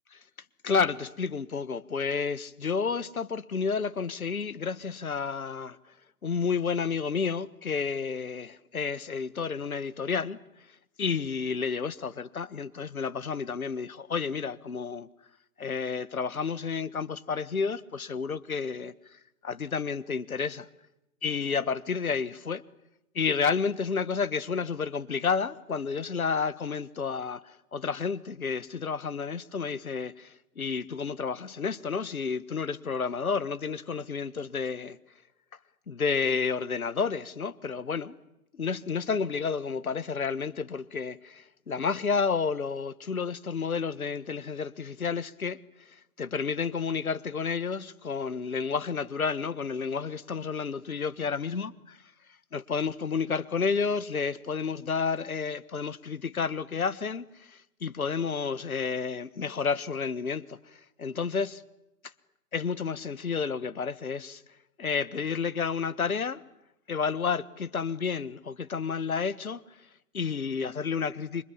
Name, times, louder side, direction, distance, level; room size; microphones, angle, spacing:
voice 1, 0.6-5.8 6.2-10.4 11.0-15.1 15.6-20.7 21.2-22.6 23.1-35.0 35.9-38.2 38.5-45.6 45.9-52.0 52.5-61.6 62.5-64.4 64.8-66.4 66.9-69.6 70.1-71.4, left 5 dB, 65° left, 1.5 m, -31 dB
27.0 x 25.0 x 8.5 m
figure-of-eight pair, 140°, 45 cm